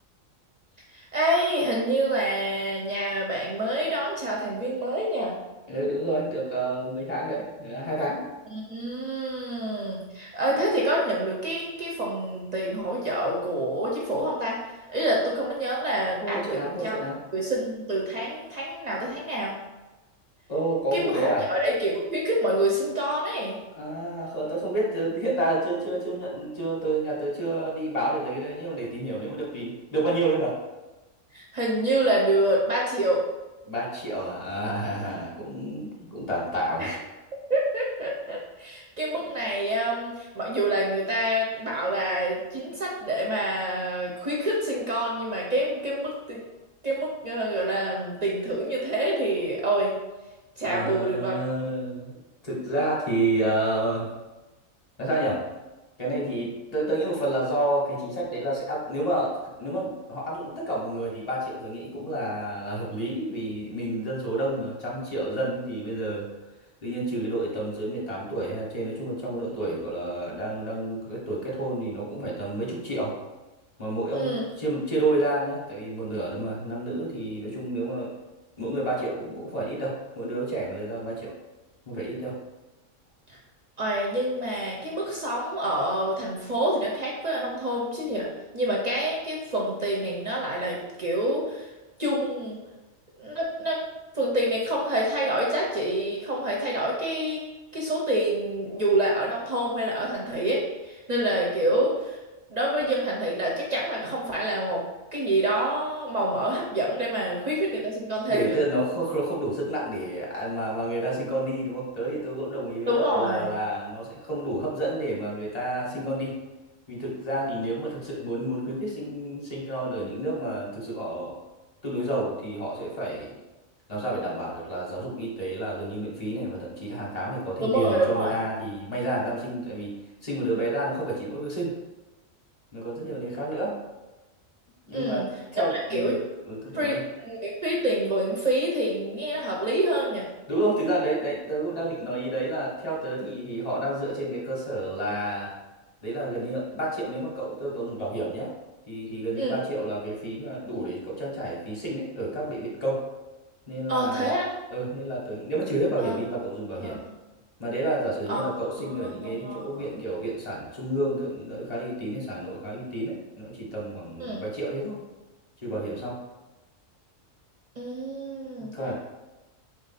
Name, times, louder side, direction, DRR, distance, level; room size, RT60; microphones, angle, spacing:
voice 1, 0.9-5.4 8.5-17.0 17.3-19.5 20.9-23.6 31.3-33.2 36.8-37.0 37.5-46.4 46.8-49.9 50.6-51.3 74.1-74.4 83.3-83.4 83.8-88.3 88.5-91.7 92.0-92.6 93.2-93.8 94.1-97.4 97.7-102.2 102.5-104.8 105.1-108.6 112.9-113.5 127.6-128.3 134.9-135.3 135.6-136.2 136.7-140.3 149.4-149.6 153.9-154.5 156.0-156.1 156.8-157.1 158.3-159.9 164.2-164.4 167.8-168.7, right 1 dB, 50° right, -3 dB, 0.5 m, -27 dB
voice 2, 5.7-8.2 16.2-17.2 20.5-21.5 23.8-30.6 33.7-36.9 50.6-52.2 52.4-54.1 55.0-55.4 56.0-66.3 66.8-73.1 73.8-78.1 78.6-81.3 81.9-82.4 108.3-116.4 116.9-121.4 121.8-123.4 123.9-130.0 130.2-131.7 132.7-133.8 134.9-135.3 135.5-136.1 136.4-137.0 140.5-145.5 146.0-148.5 148.9-153.0 153.7-154.3 154.7-157.0 157.6-165.0 165.6-166.2 168.6-168.9, right 1 dB, 35° left, -4 dB, 0.9 m, -29 dB
3.7 x 2.6 x 4.0 m, 1.1 s
omnidirectional pair, 1.4 m